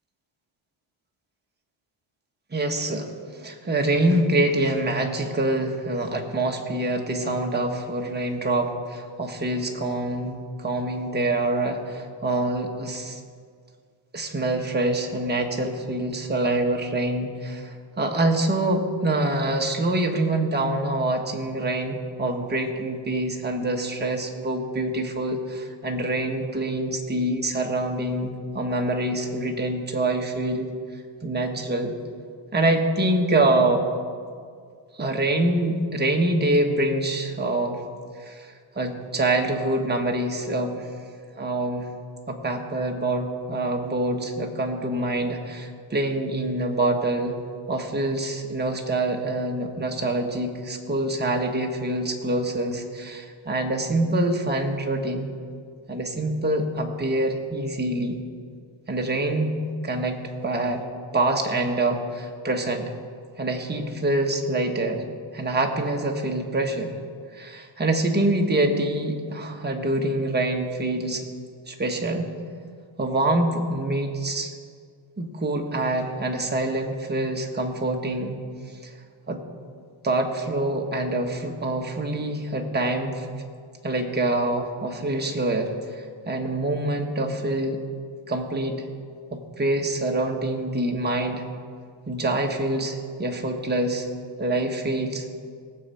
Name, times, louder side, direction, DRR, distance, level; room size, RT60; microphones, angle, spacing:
voice 1, 2.5-13.2 14.1-30.7 31.2-32.0 32.5-33.9 35.0-37.8 38.2-40.9 41.4-41.8 42.3-47.4 47.7-55.3 55.9-58.2 58.9-59.6 59.8-60.8 61.1-62.9 63.4-65.0 65.3-67.0 67.3-71.2 71.7-72.3 73.0-74.5 75.2-78.4 78.8-78.9 79.3-79.4 80.0-83.3 83.8-87.8 88.3-88.8 89.3-91.4 92.1-94.1 94.4-95.3, right 2 dB, 20° right, 2 dB, 1.4 m, -25 dB
19.0 x 7.5 x 5.7 m, 2.1 s
cardioid pair, 135°, 49 cm